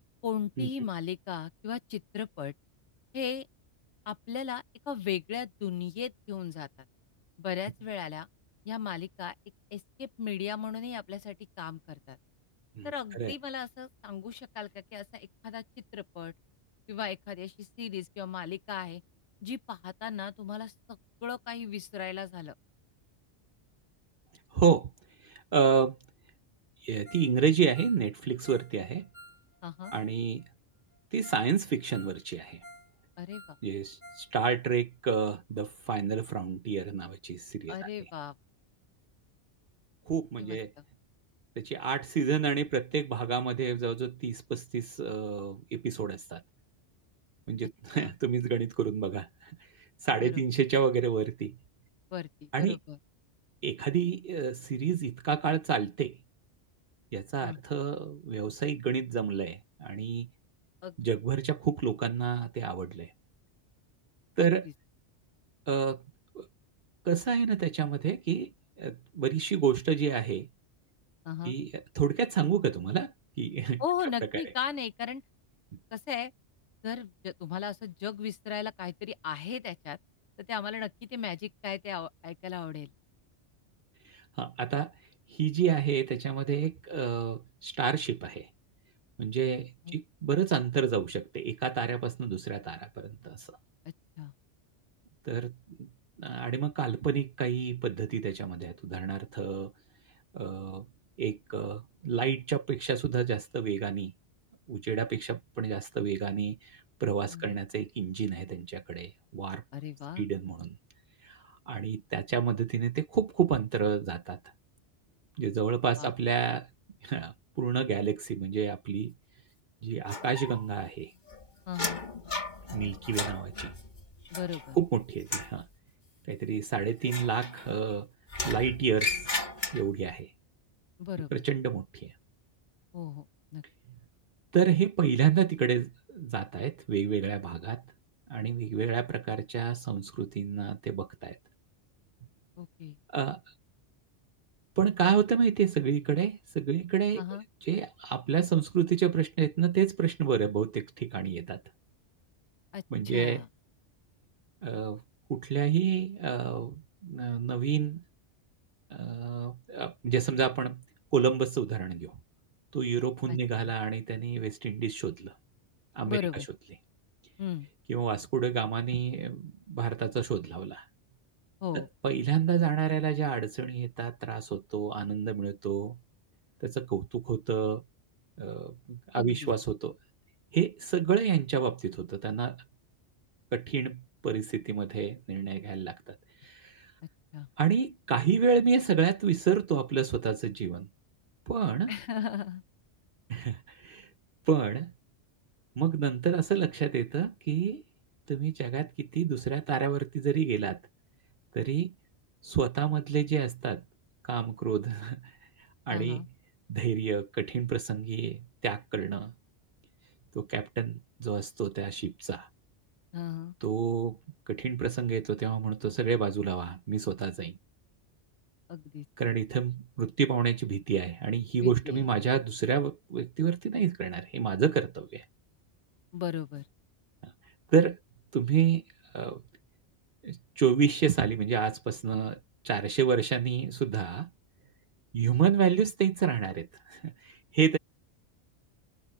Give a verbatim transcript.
हं, कोणतीही हं. मालिका किंवा चित्रपट हे आपल्याला एका वेगळ्या दुनियेत घेऊन जातात. बऱ्याच वेळेला ह्या मालिका एक एस्केप मीडिया म्हणूनही आपल्यासाठी काम करतात. हं. तर खरं आहे. अगदी मला असं सांगू शकाल का, की असा एखादा चित्रपट किंवा एखादी अशी सीरीज किंवा मालिका आहे, जी पाहताना तुम्हाला सगळं काही विसरायला झालं? हो. अ, ए ती इंग्रजी आहे, Netflixवरती आहे हां, हां. आणि ती सायन्स फिक्शनवरची आहे. अरे वाह! म्हणजे Star Trek a, the final frontier नावाची सीरीज अरे आहे. वाह! खूप किती म्हणजे मस्त. त्याची आठ सीझन आणि प्रत्येक भागामध्ये जवळ-जवळ तीस पस्तीस अ, एपिसोड असतात. म्हणजे अच्छा. तुम्हीच गणित करून बघा. बरोबर. साडेतीनशे च्या वगैरे वरती. वरती. आणि बरोबर. एखादी अ, सीरीज इतका काळ चालते, याचा हां. अर्थ व्यावसायिक गणित जमलंय आणि अगदी. जगभरच्या खूप लोकांना ते आवडलंय. तर अगदीच. अ, अ, कसं आहे ना त्याच्यामध्ये, की अ, बरीचशी गोष्ट जी आहे, हां, हां. ती थोडक्यात सांगू का तुम्हाला? की हो, हो. नक्की. कशाप्रकारे? का नाही? कारण कसं आहे, जर ज तुम्हाला असं जग विसरायला काहीतरी आहे त्याच्यात, तर ते आम्हाला नक्की ते मॅजिक काय ते आव ऐकायला आवडेल. हां, आता ही जी आहे त्याच्यामध्ये एक अ, स्टारशिप आहे. म्हणजे हं. जी बरंच अंतर जाऊ शकते. एका ताऱ्यापासून दुसऱ्या ताऱ्यापर्यंत असं. अच्छा. तर अ, आणि मग काल्पनिक काही पद्धती त्याच्यामध्ये आहेत. उदाहरणार्थ अ, एक अ, लाईटच्या पेक्षा सुद्धा जास्त वेगाने, उजेडापेक्षा पण जास्त वेगाने प्रवास हं. करण्याचं एक इंजिन आहे त्यांच्याकडे, वार्प अरे वाह! स्पीड म्हणून. आणि त्याच्या मदतीने ते खूप-खूप अंतर जातात. म्हणजे जवळपास वाह! आपल्या पूर्ण गॅलेक्सी म्हणजे आपली जी आकाशगंगा आहे, हां, हां. मिल्की वे नावाची, बरोबर. खूप मोठी आहे ती. हां, काहीतरी साडेतीन लाख अ, लाईट इयर्स एवढी आहे. बरोबर. प्रचंड मोठी आहे. हो, हो. नक्की. तर हे पहिल्यांदा तिकडे जात आहेत वेगवेगळ्या भागात आणि वेगवेगळ्या प्रकारच्या संस्कृतींना ते बघतायत. ओके. अ, पण काय होतं माहिती आहे सगळीकडे? सगळीकडे हां, हां. जे आपल्या संस्कृतीचे प्रश्न आहेत ना, तेच प्रश्न बरं बहुतेक ठिकाणी येतात. म्हणजे अच्छा. अ, कुठल्याही अ, न नवीन अ, अ, म्हणजे समजा आपण कोलंबसचं उदाहरण घेऊ. तो युरोपहून अच्छा. निघाला आणि त्याने वेस्ट इंडिज शोधलं. अमेरिका बरोबर. शोधली हं. किंवा वास्को ड गामाने भारताचा शोध लावला. हो. तर पहिल्यांदा जाणाऱ्याला ज्या अडचणी येतात, त्रास होतो, आनंद मिळतो, त्याचं कौतुक होतं, अ, अगदीच. अविश्वास होतो. हे सगळं यांच्या बाबतीत होतं. त्यांना कठीण परिस्थितीमध्ये निर्णय घ्यायला लागतात. अच्छा. आणि काही वेळ मी सगळ्यात विसरतो आपलं स्वतःचं जीवन. पण पण मग नंतर असं लक्षात येतं, की तुम्ही जगात किती दुसऱ्या ताऱ्यावरती जरी गेलात, तरी स्वतःमधले जे असतात काम, क्रोध हां, आणि हां. धैर्य, कठीण प्रसंगी त्याग करणं, तो कॅप्टन जो असतो त्या शिपचा, हां, हां. तो कठीण प्रसंग येतो तेव्हा म्हणतो, "सगळे बाजूला व्हा, मी स्वतः जाईन." अगदीच. कारण इथं मृत्यू पावण्याची भीती आहे आणि ही गोष्ट भीती मी आहे. माझ्या दुसऱ्या व्य व्यक्तीवरती नाही करणार. हे माझं कर्तव्य आहे. बरोबर. हां. तर तुम्ही अ, चोवीसशे साली म्हणजे आजपासनं चारशे वर्षांनी सुद्धा ह्युमन व्हॅल्यूज तेच राहणार आहेत. हे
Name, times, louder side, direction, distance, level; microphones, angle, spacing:
voice 1, 0.2-2.5 3.1-3.5 4.1-6.7 7.4-8.3 8.7-9.3 9.7-12.2 12.8-15.6 15.9-16.3 16.9-19.0 19.4-22.5 29.6-29.9 33.2-33.6 37.7-38.3 40.4-40.6 47.9-48.1 50.2-50.4 52.1-53.0 57.4-57.6 60.8-60.9 64.4-64.5 71.3-71.5 73.8-75.2 75.9-76.3 76.8-80.0 80.4-82.9 89.9-90.0 94.2-94.3 107.3-107.6 109.7-110.3 116.0-116.1 121.7-122.0 124.3-124.8 131.0-131.4 132.9-133.2 133.5-133.6 142.6-143.0 147.2-147.4 152.7-153.5 163.3-163.7 166.0-166.5 167.4-167.7 171.6-171.9 179.1-179.5 187.3-187.5 191.9-192.6 205.9-206.3 213.1-213.5 218.7-219.1 221.6-222.1 226.1-226.7, left 9 dB, 85° left, 1.2 m, -36 dB
voice 2, 12.8-13.3 24.5-24.9 25.2-26.0 26.8-29.1 29.9-30.4 31.1-32.6 33.6-37.9 40.1-40.7 41.6-46.4 47.5-49.5 50.0-51.6 52.5-52.8 53.6-56.2 57.1-60.3 61.0-63.1 64.4-64.7 65.7-66.0 66.3-66.5 67.0-68.5 68.8-70.5 71.4-73.1 73.4-73.8 74.3-74.4 84.1-84.9 85.3-88.5 89.2-93.6 95.2-95.9 96.2-99.7 100.3-100.9 101.2-104.1 104.7-109.6 110.2-110.7 111.2-111.4 111.7-114.4 115.4-116.7 117.0-119.1 119.8-121.1 122.7-123.7 124.8-125.7 126.3-128.1 128.4-129.2 129.7-130.3 131.3-132.1 134.5-137.8 138.3-141.4 143.1-143.4 144.8-147.2 147.6-151.6 152.9-153.4 154.6-155.0 155.3-158.0 158.9-160.8 161.1-162.1 162.7-165.3 166.0-166.4 167.9-170.8 171.7-176.0 176.6-177.8 178.4-179.9 180.5-182.6 183.5-186.2 186.4-186.9 187.6-190.9 191.5-191.9 193.3-194.1 194.5-194.9 195.8-197.8 198.3-200.8 201.5-201.9 202.4-203.8 204.3-205.2 205.9-206.2 206.7-209.3 210.3-212.5 213.6-214.2 214.5-217.6 219.2-225.2 227.2-227.3 227.7-228.0 228.3-228.8 229.1-229.4 230.2-232.4 232.6-234.3 235.1-237.8, right 7 dB, 55° right, 0.9 m, -29 dB
Ringtone, 27.0-27.3 27.6-30.1 30.4-30.5 30.9-31.0 31.2-31.5 31.8-32.9 33.2-34.3 34.6-34.7 35.1-35.2, equal, 10° left, 2.5 m, -52 dB
sound 1, 120.1-120.8 121.1-124.9 125.2-125.6 127.0-127.9 128.3-130.1, left 3 dB, 40° left, 2.6 m, -36 dB
omnidirectional pair, 1.2 m